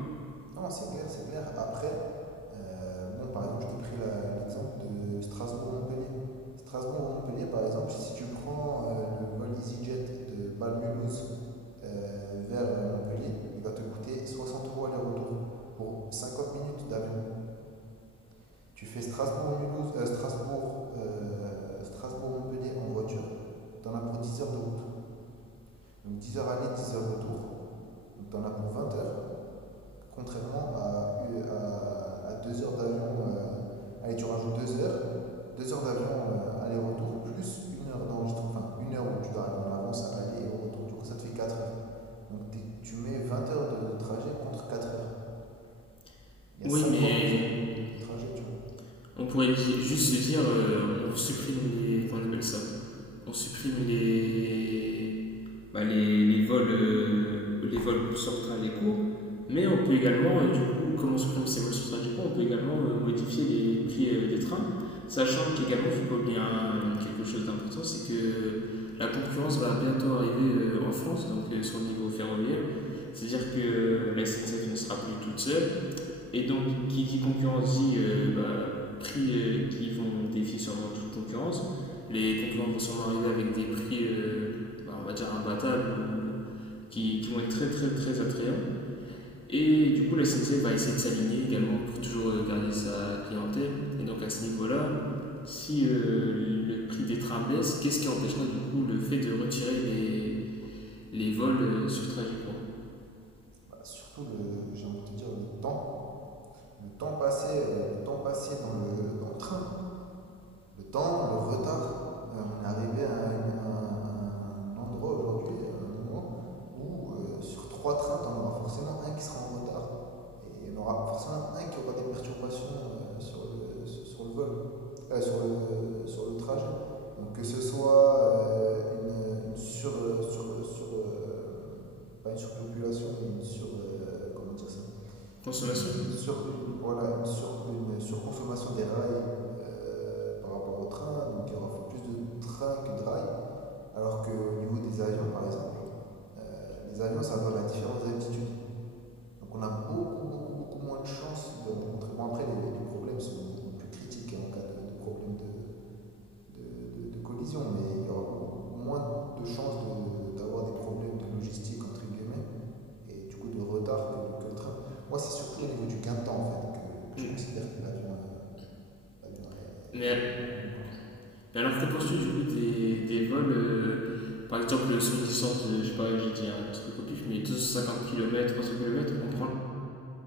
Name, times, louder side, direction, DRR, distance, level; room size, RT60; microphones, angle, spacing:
voice 1, 0.5-2.0 2.5-6.2 6.7-11.2 11.8-15.4 15.8-17.2 18.8-23.3 23.8-24.9 26.0-27.5 27.8-29.2 30.1-33.6 34.0-35.1 35.5-41.7 42.3-45.1 46.5-47.1 47.4-48.6 103.7-105.9 106.5-109.7 110.7-112.0 112.2-116.5 116.7-119.9 120.4-124.6 125.1-126.8 127.2-131.9 132.2-135.3 135.6-143.4 143.9-145.8 146.3-148.5 149.4-155.7 156.5-162.5 163.0-168.4 169.2-170.9, right 2 dB, 65° right, 0 dB, 1.5 m, -34 dB
voice 2, 46.6-47.4 49.2-52.7 53.3-55.2 55.7-59.0 59.5-75.7 76.3-78.7 79.0-81.6 82.1-84.5 84.8-86.4 86.9-88.7 89.0-94.9 95.4-100.4 100.6-100.8 101.1-102.6 135.4-136.0 167.2-167.3 168.6-168.7 169.9-170.3 170.9-171.0 171.5-179.5, equal, 15° left, -1 dB, 1.4 m, -29 dB
10.0 x 6.9 x 3.8 m, 2.6 s
cardioid pair, 90°, 30 cm